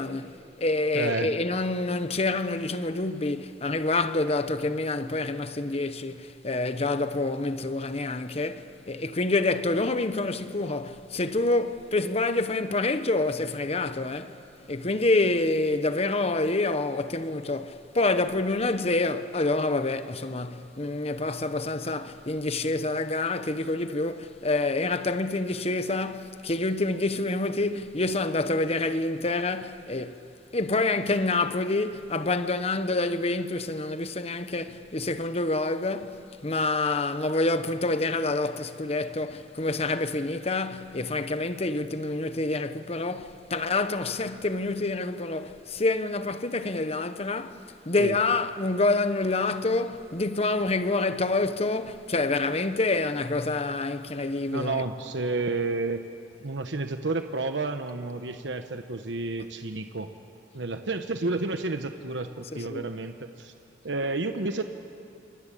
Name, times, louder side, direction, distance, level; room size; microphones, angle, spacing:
voice 1, 0.0-14.4 14.7-30.2 30.5-54.8 62.5-62.9, left 2 dB, 35° left, 1.0 m, -27 dB
voice 2, 0.9-1.3 48.0-48.2 54.5-56.0 56.4-60.1 60.5-63.5 63.8-64.6, right 3 dB, 85° right, 1.1 m, -30 dB
28.0 x 25.0 x 8.5 m
head